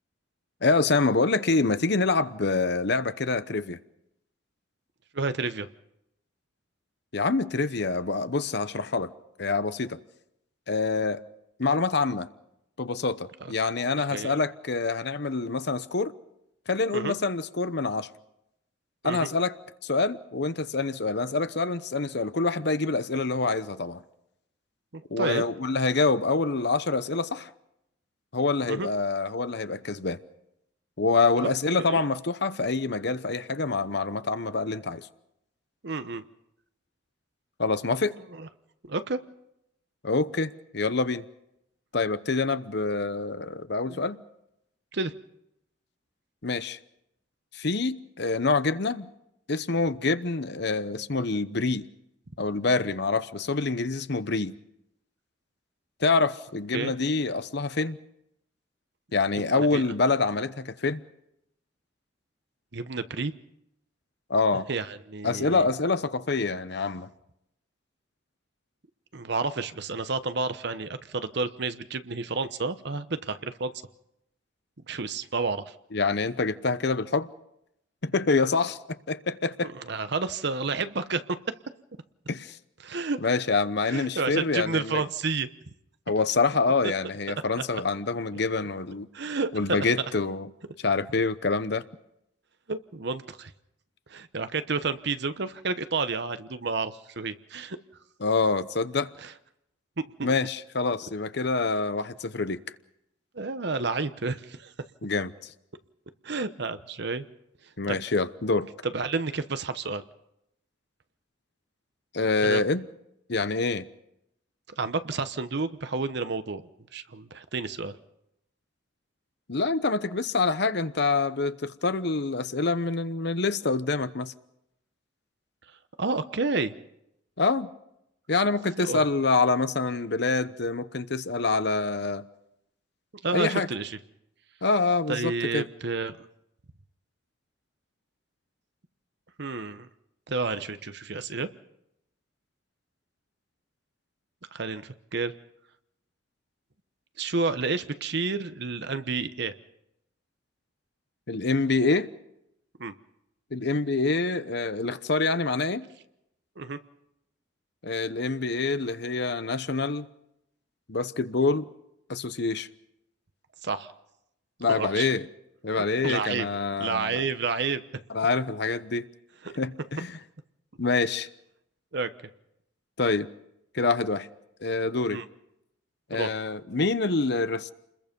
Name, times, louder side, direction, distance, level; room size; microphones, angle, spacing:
voice 1, 0.6-3.8 7.1-9.1 9.4-10.0 10.7-11.2 11.6-12.3 12.8-16.1 16.7-18.1 19.0-19.5 19.8-24.0 25.1-27.5 28.3-30.2 31.0-35.1 37.6-38.1 40.0-41.2 41.9-44.2 46.4-46.8 47.5-49.1 49.5-51.9 52.4-54.5 56.0-58.0 59.1-61.0 64.3-64.7 65.2-67.1 75.9-77.3 78.0-78.8 79.1-79.7 82.3-82.6 83.2-85.0 86.1-89.1 89.5-90.5 90.8-91.8 98.2-99.1 100.2-102.6 105.0-105.3 107.8-108.7 112.1-112.8 113.3-113.9 119.5-124.3 127.4-127.7 128.3-132.2 133.3-133.7 134.6-135.6 151.3-152.1 153.5-155.9 157.8-160.1 160.9-161.7 162.1-162.7 164.6-165.3 165.6-167.2 168.1-169.0 169.6-170.2 170.8-171.3 173.0-173.3 173.7-174.3 174.6-175.2 176.1-177.7, left 3 dB, 60° left, 0.9 m, -26 dB
voice 2, 5.1-5.7 13.4-13.5 14.1-14.4 16.9-17.1 19.0-19.3 24.9-25.4 28.7-28.9 31.4-31.5 31.9-32.0 35.8-36.2 38.4-38.5 38.9-39.2 43.9-44.0 44.9-45.1 56.7-56.9 59.4-59.8 62.7-63.3 64.7-65.7 69.1-73.7 74.9-75.7 79.6-81.4 82.8-83.2 83.9-85.5 89.1-89.9 92.7-93.5 94.1-97.8 99.2-99.3 100.2-100.3 103.3-104.7 106.2-107.3 107.9-108.0 108.8-110.0 112.4-112.6 114.8-116.6 116.9-118.0 126.0-126.7 128.8-129.0 133.2-134.0 135.1-136.1 139.4-139.9 140.3-141.5 144.5-145.3 147.2-149.5 152.8-152.9 156.6-156.8 163.6-163.9 164.7-165.1 166.0-166.5 166.8-167.8 169.4-169.5 171.9-172.1 175.1-175.2 176.1-176.3, right 4 dB, 60° right, 1.0 m, -30 dB
28.5 x 21.5 x 5.3 m
head